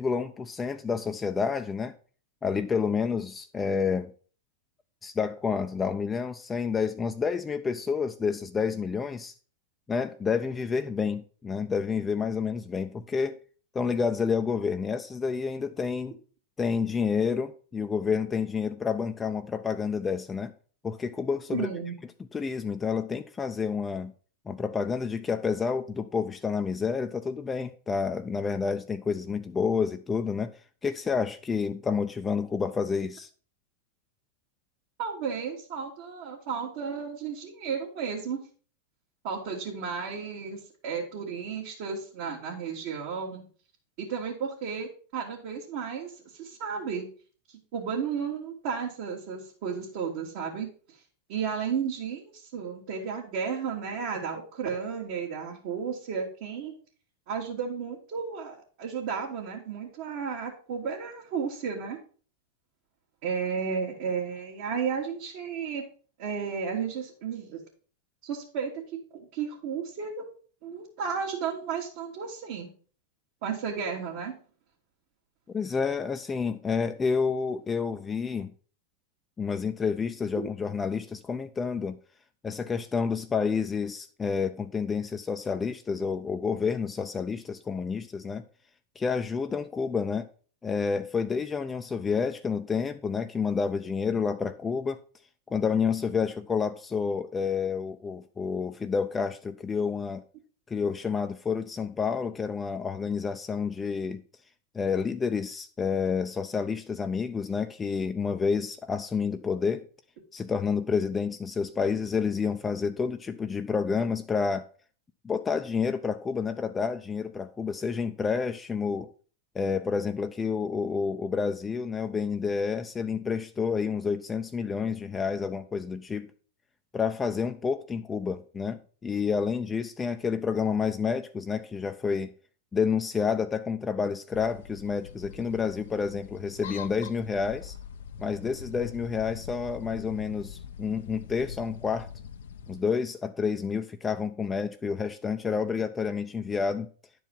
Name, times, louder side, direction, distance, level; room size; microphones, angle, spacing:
voice 1, 0.0-1.9 2.4-4.1 5.0-9.3 9.9-13.4 13.7-16.2 16.6-20.5 20.8-21.7 22.3-24.1 24.5-30.5 30.8-33.3 75.5-78.5 79.4-82.0 82.4-88.4 89.0-90.3 90.6-95.0 95.5-100.2 100.7-104.2 104.7-109.8 110.3-114.6 115.2-119.1 119.5-126.3 126.9-132.3 132.7-137.8 138.2-142.1 142.7-146.9, left 5 dB, 20° left, 0.5 m, -29 dB
voice 2, 21.5-21.9 35.0-38.4 39.2-43.4 44.0-47.1 47.5-51.0 51.3-56.7 57.3-62.0 63.2-65.8 66.2-67.6 68.2-70.2 70.6-72.7 73.4-74.3, right 6 dB, 60° right, 2.2 m, -33 dB
sound 1, 134.3-142.8, left 7 dB, 80° left, 0.7 m, -43 dB
9.9 x 4.6 x 5.4 m
hypercardioid pair, 115°, 0 cm